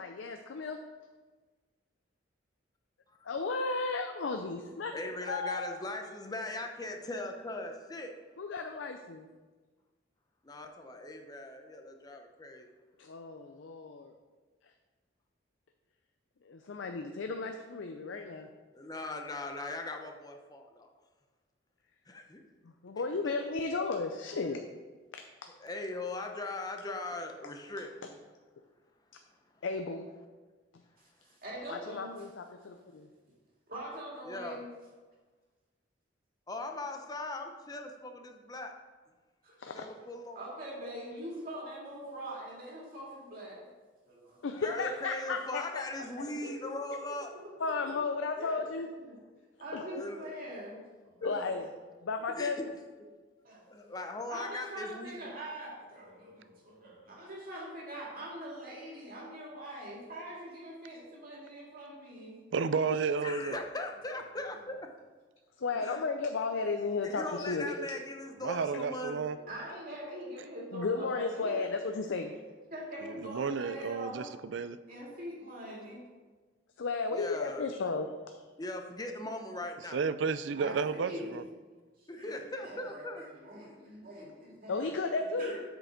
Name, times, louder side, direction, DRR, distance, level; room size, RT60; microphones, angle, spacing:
voice 1, 0.0-0.8 3.3-5.7 8.4-9.3 13.0-14.1 16.4-18.5 22.6-24.7 25.1-25.2 29.6-30.1 31.7-33.1 39.6-39.8 44.4-45.8 47.6-48.9 49.7-49.8 51.2-51.7 52.0-52.6 65.6-67.7 70.7-72.3 76.8-78.4 84.7-85.5, left 4 dB, 75° left, 5 dB, 0.5 m, -34 dB
voice 2, 4.9-8.1 10.4-12.7 18.7-20.9 22.1-22.4 25.6-28.2 34.2-34.6 36.5-38.7 39.7-40.4 44.6-47.3 49.9-50.3 51.2-51.4 52.4-52.5 53.7-55.3 63.2-64.8 65.8-66.0 67.0-69.3 77.1-77.7 78.6-80.2 82.1-83.2, left 2 dB, 20° left, 4 dB, 0.7 m, -39 dB
voice 3, 31.0-32.2 33.7-34.7 39.4-39.6 40.3-43.7 44.1-44.6 45.3-47.0 47.8-47.9 48.4-48.6 49.6-51.2 53.4-53.6 54.3-62.4 64.1-64.2 64.5-64.6 65.8-65.9 67.6-67.8 68.2-68.6 69.5-71.6 72.7-74.3 74.9-76.1 80.5-81.5 82.0-85.1 85.4-85.6, right 1 dB, 50° right, -4 dB, 2.2 m, -43 dB
voice 4, 62.5-63.6 68.4-69.4 73.2-74.8 79.9-81.4, right 5 dB, 70° right, 13 dB, 0.4 m, -32 dB
7.7 x 5.1 x 5.1 m, 1.3 s
head